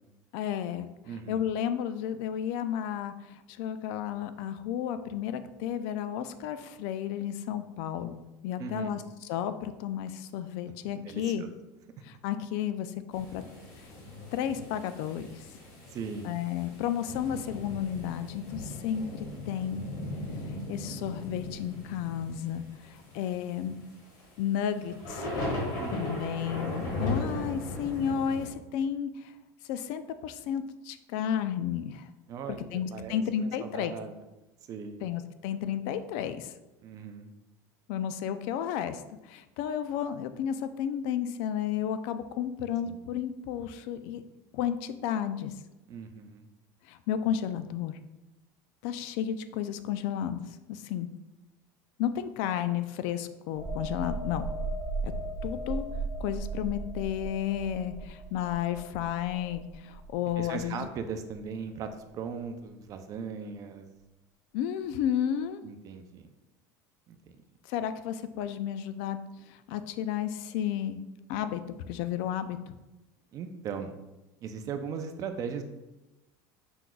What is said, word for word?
É, eu Uhum. lembro de eu ia na acho que aquela a rua, a primeira que teve era Oscar Freire em São Paulo, ia até lá Uhum. só para tomar esse sorvete. E aqui Delicioso. aqui você compra três paga dois, Sim. eh, promoção na segunda unidade, então sempre tem esse sorvete em casa, eh, nuggets também. "Ai, sim, ó, esse tem sessenta por cento de carne", porque tem Olha, uns que tem parece mais trinta e três, saudável. Sim. tem uns que tem trinta e três. Uhum. Eu não sei o que é o resto. Então eu vou eu tenho essa tendência, né, eu acabo comprando Sim. por impulso e quantidades. Uhum. Meu congelador tá cheio de coisas congeladas, assim, não tem carne, fresco, congelado, não. É tudo coisas para eu meter na air fry ou às Refeições vezes rápidas também, pratos prontos, lasanhas. Uhum. Entendi, entendi. Será que você pode me ajudar a tirar esse hábito? Porque já virou hábito. Então, existem algumas estratégias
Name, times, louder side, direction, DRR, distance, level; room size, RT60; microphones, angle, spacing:
voice 1, 0.3-0.9 1.3-11.4 12.0-13.4 13.8-13.9 14.3-15.5 16.2-19.9 20.7-23.8 24.4-25.3 25.9-29.3 29.7-32.1 32.7-33.9 35.0-36.5 37.9-44.2 44.5-45.5 46.9-48.0 48.8-50.4 50.7-51.1 52.0-54.4 55.0-55.1 55.4-55.9 56.2-60.9 64.5-65.6 67.7-69.2 69.5-71.0 71.3-71.6 71.9-72.8, left 9 dB, 70° left, 11 dB, 0.4 m, -32 dB
voice 2, 1.0-1.4 8.6-9.0 10.9-11.5 15.9-16.4 25.8-26.2 32.3-34.1 34.7-35.0 36.8-37.3 42.9-43.0 45.9-46.5 60.4-63.9 65.6-66.3 67.1-67.2 73.3-73.9 74.4-75.6, right 6 dB, 40° right, 7 dB, 0.5 m, -38 dB
sound 1, 13.1-28.5, left 2 dB, 55° left, 1.6 m, -38 dB
sound 2, 53.5-61.0 61.3-61.5, right 2 dB, 5° left, 0.7 m, -37 dB
6.0 x 3.9 x 2.2 m, 1.0 s
supercardioid pair, 140°, 9 cm